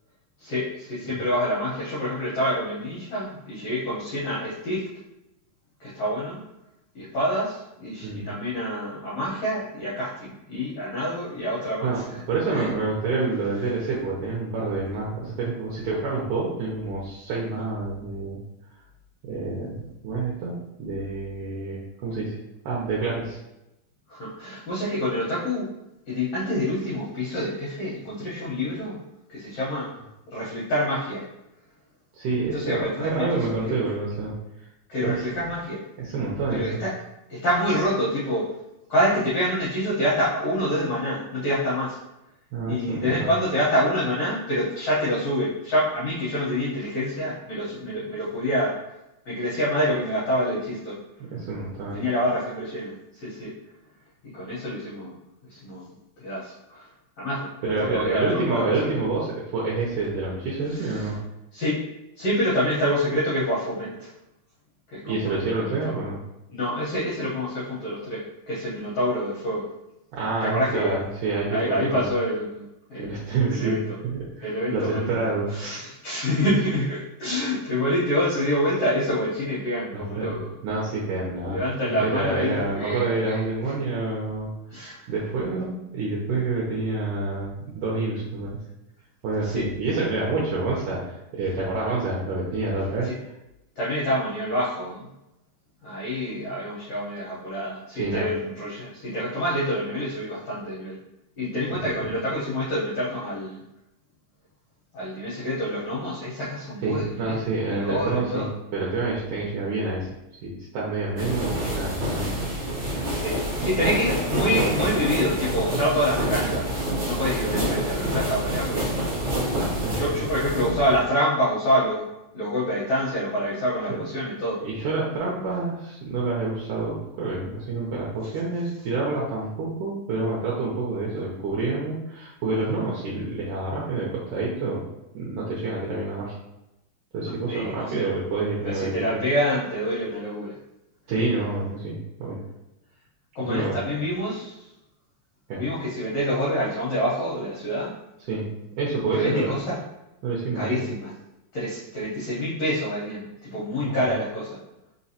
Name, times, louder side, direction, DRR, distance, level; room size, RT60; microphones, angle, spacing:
voice 1, 0.4-4.9 5.8-6.4 6.9-12.2 12.5-12.7 17.5-17.6 24.1-25.7 26.1-29.0 29.3-29.9 30.3-31.2 32.5-33.4 34.9-35.8 36.5-36.9 37.3-38.5 38.9-42.0 42.7-48.9 49.2-51.0 51.9-53.5 54.2-56.9 57.2-58.7 60.7-61.1 61.5-61.9 62.2-64.1 64.9-66.1 66.5-69.7 70.4-71.0 71.5-73.2 73.5-73.8 74.4-80.5 81.4-83.7 84.7-85.1 89.4-89.7 93.0-93.1 93.7-95.1 95.8-101.0 101.4-103.6 104.9-108.5 112.2-112.3 113.1-116.8 117.1-119.1 119.9-122.1 122.3-124.6 137.5-137.8 138.6-140.5 143.3-144.6 145.5-147.9 149.1-149.8 150.5-151.1 151.5-154.6, equal, 70° left, -8 dB, 1.5 m, -27 dB
voice 2, 11.8-18.4 19.2-22.4 22.7-23.4 32.1-34.3 35.0-35.2 36.0-36.8 42.5-43.3 51.3-52.0 57.7-61.2 65.1-66.2 70.1-72.1 73.0-75.9 79.9-80.4 80.6-84.5 85.1-87.5 87.7-88.6 89.2-93.1 97.9-98.3 101.7-102.1 106.8-108.5 108.7-110.1 110.4-112.4 119.5-120.2 124.6-134.9 135.1-136.3 137.1-139.0 141.1-142.4 143.5-143.8 145.5-145.6 148.3-149.6 150.2-150.9 153.8-154.1, right 3 dB, 75° right, -5 dB, 1.9 m, -28 dB
sound 1, 111.2-121.0, equal, 55° right, 1.3 m, -27 dB
5.2 x 3.0 x 2.8 m, 0.91 s
omnidirectional pair, 4.2 m